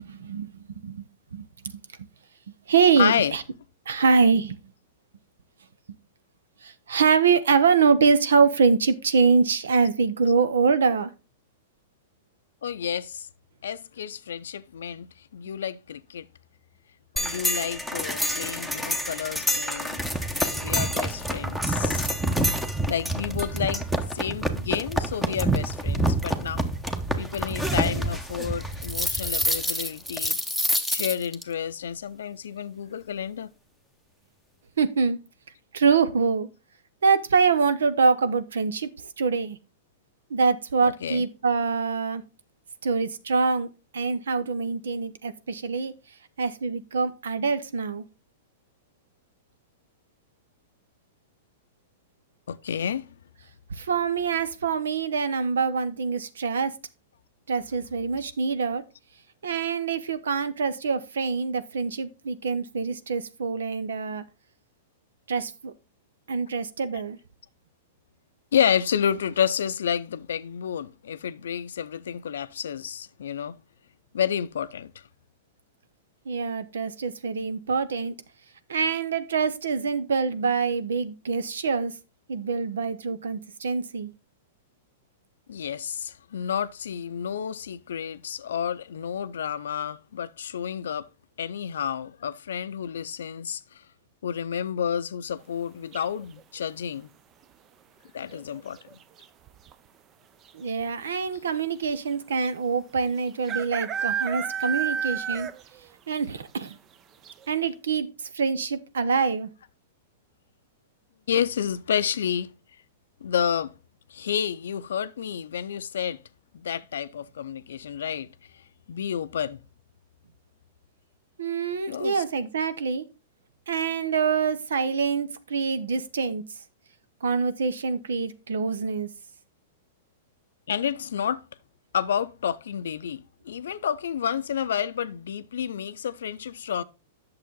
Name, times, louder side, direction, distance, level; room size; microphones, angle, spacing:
voice 1, 0.0-2.1 2.7-3.4 3.9-4.6 6.6-11.1 34.8-35.2 35.7-36.5 37.0-38.9 39.2-39.6 40.3-42.2 42.8-45.9 46.4-48.0 53.7-56.7 57.5-58.8 59.4-64.2 65.3-65.7 66.3-67.2 76.3-78.1 78.7-81.9 82.3-84.1 100.5-105.5 106.1-106.8 107.5-108.1 108.3-109.5 121.4-123.0 123.7-126.4 127.2-129.1, right 5 dB, 85° right, 0.8 m, -24 dB
voice 2, 3.0-3.3 12.6-13.3 13.6-16.3 17.1-20.0 20.4-22.1 22.9-23.8 24.1-26.7 27.2-30.4 30.9-33.5 40.8-41.2 52.5-53.1 68.5-73.6 74.1-74.9 85.5-91.1 91.4-93.6 94.2-97.1 98.1-98.8 111.3-112.5 113.2-113.7 114.1-116.2 116.5-118.3 118.9-119.6 121.9-122.2 130.7-131.4 131.9-136.8, left 8 dB, 80° left, 0.5 m, -30 dB
sound 1, 17.2-31.4, equal, 5° right, 0.9 m, -27 dB
sound 2, 95.9-96.4 98.2-98.6 98.9-99.0 99.2-99.7 100.5-100.6 100.8-100.9 102.4-102.5 103.5-105.8 106.1-106.2 106.7-106.8 107.3-107.4, right 7 dB, 30° right, 0.5 m, -30 dB
8.5 x 6.7 x 3.8 m
hypercardioid pair, 130°, 0 cm